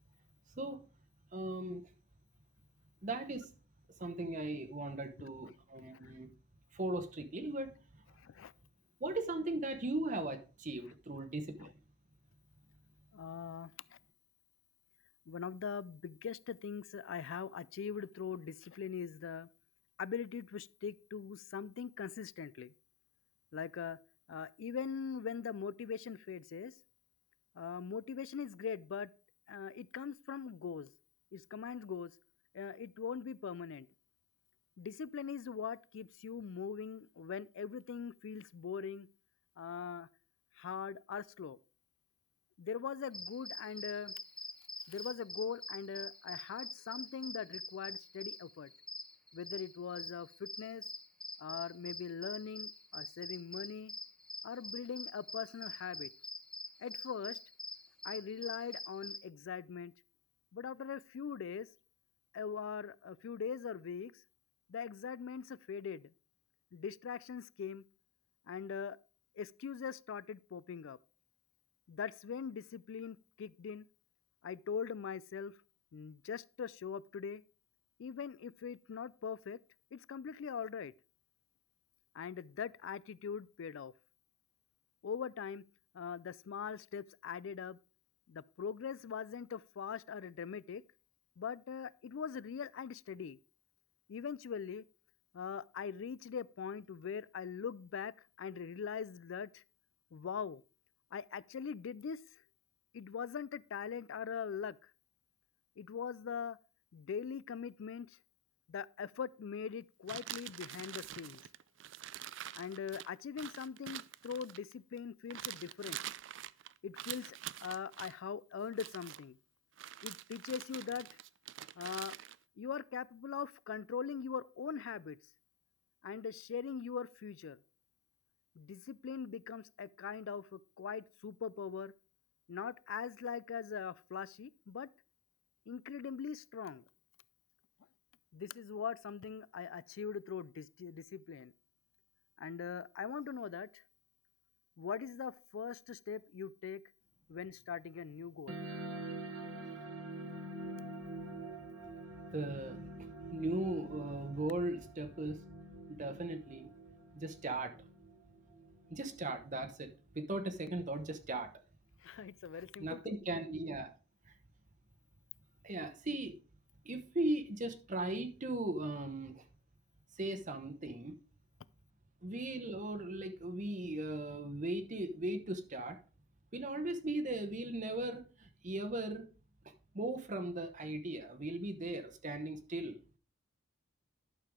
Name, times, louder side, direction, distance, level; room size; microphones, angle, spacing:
voice 1, 1.3-1.8 3.0-3.5 4.0-6.3 6.7-7.7 9.0-11.7 152.3-155.4 155.9-156.7 157.1-157.7 158.9-161.5 162.8-163.9 165.6-166.4 166.8-169.4 170.1-171.2 172.2-176.0 176.5-179.3 179.9-183.0, right 1 dB, 35° right, 0.9 m, -38 dB
voice 2, 8.2-8.5 11.6-11.7 13.1-14.0 15.3-19.5 20.0-22.7 23.5-24.0 24.3-26.7 27.6-29.1 29.5-30.9 31.3-32.1 32.5-33.9 34.8-39.1 39.6-40.1 40.6-41.6 42.6-44.1 44.9-48.7 49.3-50.8 51.4-53.9 54.4-56.1 56.8-57.4 58.0-59.9 60.5-61.7 62.3-64.1 64.7-66.1 66.7-67.8 68.5-69.0 69.4-71.0 71.9-73.8 74.4-75.5 75.9-77.4 78.0-79.6 79.9-80.9 82.1-83.9 85.0-85.6 85.9-87.8 88.3-90.8 91.4-93.4 94.1-94.8 95.3-99.6 100.1-100.6 101.1-102.2 102.9-104.8 105.8-106.6 106.9-108.2 108.7-111.4 112.6-116.0 116.8-119.4 120.0-121.2 121.8-122.2 122.6-125.2 126.0-127.6 128.6-131.9 132.5-134.9 135.7-136.8 138.3-141.5 142.4-143.8 144.8-146.8 147.3-148.6 162.0-163.2, left 7 dB, 65° left, 0.3 m, -42 dB
sound 1, 43.1-59.2, left 1 dB, 5° left, 0.7 m, -45 dB
sound 2, 110.1-115.0 115.3-118.1 118.7-119.2 119.8-122.4, right 12 dB, 55° right, 0.4 m, -46 dB
sound 3, 148.5-159.5, right 1 dB, 80° right, 1.3 m, -47 dB
11.5 x 6.7 x 3.6 m
head